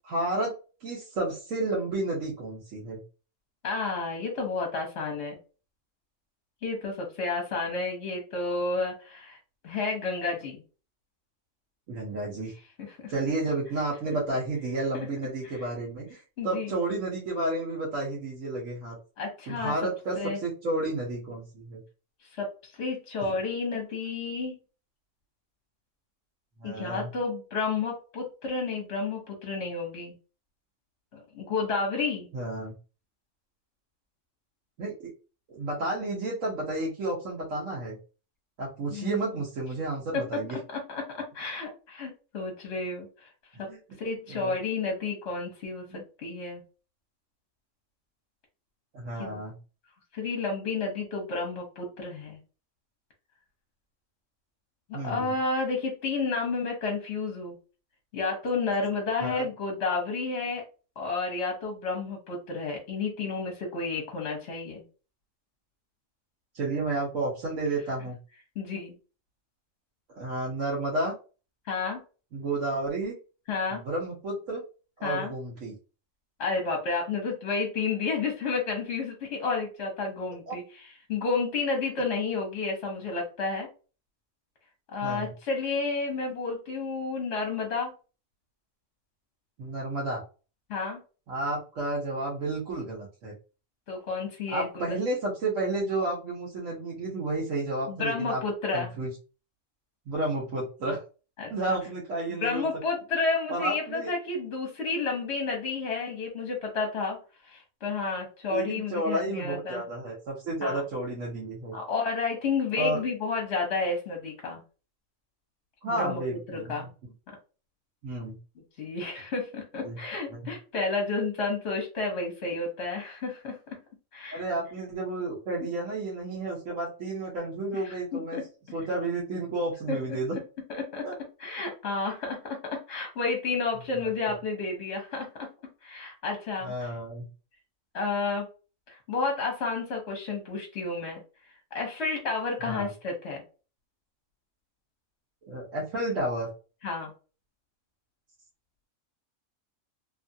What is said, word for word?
भारत की सबसे लंबी नदी कौन सी है? आ ये तो बहुत आसान है। ये तो सबसे आसान है ये तो। है गंगा जी। गंगा जी। चलिए, जब इतना आपने बता ही दिया लंबी नदी के बारे में, तो जी। अब चौड़ी नदी के बारे में भी बता ही दीजिए लगे हाथ। कि अच्छा भारत का सबसे सबसे चौड़ी नदी कौन सी है? सबसे चौड़ी नदी या हाँ। तो ब्रह्मपुत्र नहीं, ब्रह्मपुत्र नहीं होगी। गोदावरी। हाँ। नहीं, बता लीजिए तब बताइए कि ऑप्शन बताना है। आप पूछिए मत मुझसे, मुझे आंसर बताइए। सोच रही हूँ सबसे चौड़ी नदी कौन सी हो सकती है। ये हाँ। दूसरी लंबी नदी तो ब्रह्मपुत्र है। हम्म। आ देखिए, तीन नाम में मैं कंफ्यूज हूँ। या तो नर्मदा है, हाँ। गोदावरी है, और या तो ब्रह्मपुत्र है। इन्हीं तीनों में से कोई एक होना चाहिए। चलिए, मैं आपको ऑप्शन दे देता हूँ। जी। हाँ, नर्मदा, हाँ। गोदावरी, हाँ। ब्रह्मपुत्र और हाँ। गोमती। अरे बाप रे, आपने तो वही तीन दिया जिससे मैं कंफ्यूज थी, और एक चौथा गोमती। गोमती नदी तो नहीं होगी ऐसा मुझे लगता है। आ, हाँ। चलिए मैं बोलती हूँ नर्मदा। नर्मदा। हाँ। आपका जवाब बिल्कुल गलत है। तो कौन सी है आप गलत? पहले, सबसे पहले जो आपके मुंह से नदी निकली थी वही सही जवाब था, लेकिन आप ब्रह्मपुत्र। कंफ्यूज। ब्रह्मपुत्र। अच्छा। आपने कहा ये नहीं हो सकता। ब्रह्मपुत्र और मुझे ये पता आपने, था कि दूसरी लंबी नदी है, ये मुझे पता था। पर हाँ, चौड़ी लेकिन मुझे ध्यान चौड़ाई नहीं में आ रहा बहुत था। ज्यादा है, सबसे ज्यादा हाँ। चौड़ी नदी ये है। और आई थिंक वेग और भी बहुत ज्यादा है इस नदी का, हाँ, वे ब्रह्मपुत्र का। हाँ। हम्म। जी। पहला जो इंसान सोचता है वही सही होता है। अरे, आपने जब वो कह दिया ना ये नहीं है, उसके बाद तीन में कंफ्यूज हो गई, तो मैं सोचा भी नहीं, तीन को ऑप्शन में भी दे दो। हाँ। वही तीन ऑप्शन मुझे हाँ। आपने दे दिया। अच्छा। हाँ। आ, बहुत आसान सा क्वेश्चन पूछती हूँ मैं। एफिल टावर कहाँ हाँ। स्थित है? FL tower. हाँ।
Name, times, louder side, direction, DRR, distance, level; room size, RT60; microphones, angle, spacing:
voice 1, 0.0-0.5 0.8-3.0 11.9-12.5 13.1-18.9 19.5-21.8 23.3-23.4 26.6-27.1 32.3-32.7 34.8-35.1 35.5-38.0 38.6-40.6 43.7-43.8 44.3-44.5 45.9-46.0 48.9-49.6 54.9-55.3 59.2-59.4 66.5-68.2 70.1-71.1 72.3-73.1 73.7-74.6 75.0-75.7 80.5-80.6 85.0-85.3 89.6-90.2 91.3-93.3 94.5-98.4 98.7-99.1 100.1-101.0 101.5-102.7 103.5-104.1 108.5-111.7 112.8-113.0 115.8-116.9 118.0-118.4 119.8-120.0 120.3-120.4 124.3-128.4 128.7-130.4 131.0-131.1 136.6-137.2 142.7-142.9 145.5-146.5, right 2 dB, 75° right, -5 dB, 1.2 m, -31 dB
voice 2, 3.6-5.4 6.6-9.4 9.6-10.6 12.8-13.1 15.4-15.7 16.4-16.7 19.2-19.7 20.2-20.4 22.3-24.6 26.6-30.1 31.1-32.3 38.9-39.2 40.1-43.3 44.0-46.6 49.2-49.4 50.1-52.4 54.9-57.6 58.1-60.6 61.0-64.8 68.6-68.9 71.7-72.0 73.5-73.8 75.0-75.3 76.4-80.6 81.1-83.7 84.9-87.9 90.7-91.0 93.9-95.0 97.9-98.9 101.4-101.8 102.4-107.2 107.4-109.8 110.6-110.8 111.7-114.6 115.9-116.2 116.5-116.9 117.3-117.4 118.8-123.6 124.1-124.4 127.8-128.4 129.9-130.2 130.7-131.1 131.4-135.5 135.8-136.9 137.9-138.5 138.9-141.2 141.7-143.4 146.8-147.1, left 4 dB, 60° left, 1 dB, 1.0 m, -31 dB
2.9 x 2.3 x 2.6 m, 0.34 s
omnidirectional pair, 1.3 m